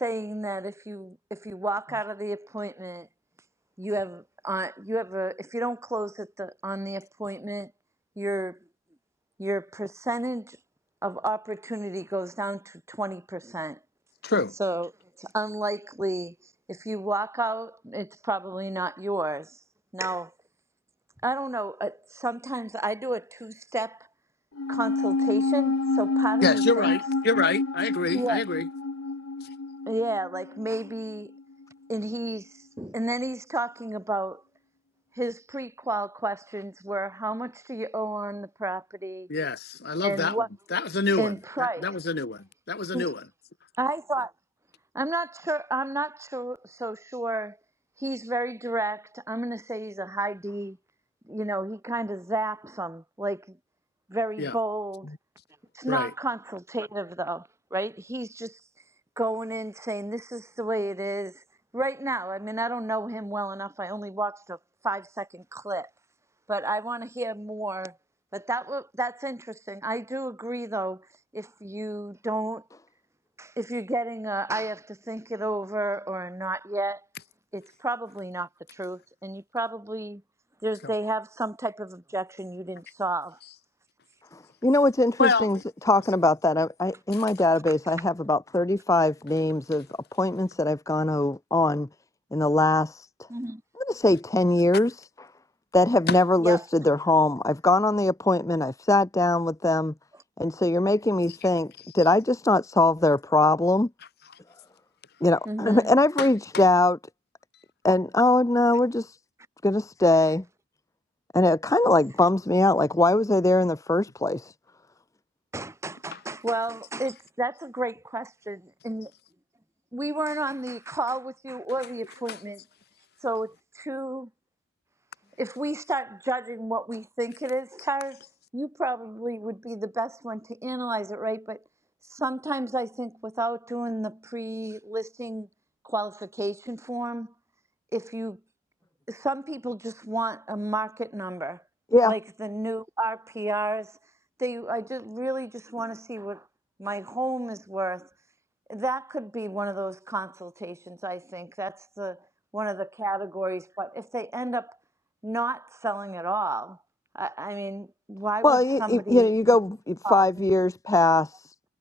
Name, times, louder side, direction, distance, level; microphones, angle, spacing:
voice 1, 0.0-3.1 3.8-7.7 8.2-8.6 9.4-10.6 11.0-13.8 14.6-14.9 15.2-16.3 16.7-19.6 19.9-20.3 21.2-24.1 24.7-26.9 28.1-28.4 29.9-31.3 31.9-34.4 35.1-39.3 40.0-40.5 41.2-42.0 42.9-43.1 43.8-44.3 44.9-47.6 48.0-50.8 51.3-53.6 54.1-55.1 55.7-58.6 59.2-61.4 61.7-64.6 64.8-65.9 66.5-68.0 68.3-71.1 71.3-72.6 73.4-77.0 77.5-80.2 80.6-83.4 93.3-93.6 96.4-96.6 105.4-105.9 115.5-119.1 119.9-122.6 123.2-124.3 125.4-128.2 128.5-131.6 132.1-135.5 135.8-137.3 137.9-138.4 139.1-141.6 142.0-143.9 144.4-146.4 146.8-148.1 148.7-152.2 152.5-154.8 155.2-156.8 157.1-159.3 160.0-160.3, right 1 dB, 15° right, 1.4 m, -31 dB
voice 2, 14.2-14.5 26.4-28.6 39.3-40.4 40.7-41.3 41.6-43.2 54.4-54.5 55.1-55.2 55.9-56.1 85.2-85.5 87.1-87.2 94.7-94.8 96.1-96.2 106.2-106.3 106.5-106.6 116.1-116.2 122.3-122.4, left 3 dB, 45° left, 1.3 m, -26 dB
sound 1, 24.6-31.1 31.4-31.5, left 3 dB, 90° left, 1.0 m, -27 dB
voice 3, 84.6-85.6 85.8-89.9 90.2-91.9 92.3-93.1 93.8-95.1 95.7-99.9 100.4-101.7 101.9-103.9 105.2-107.0 107.8-109.2 109.6-110.4 111.3-114.5 141.9-142.1 158.4-161.5, left 2 dB, 15° left, 0.6 m, -22 dB
head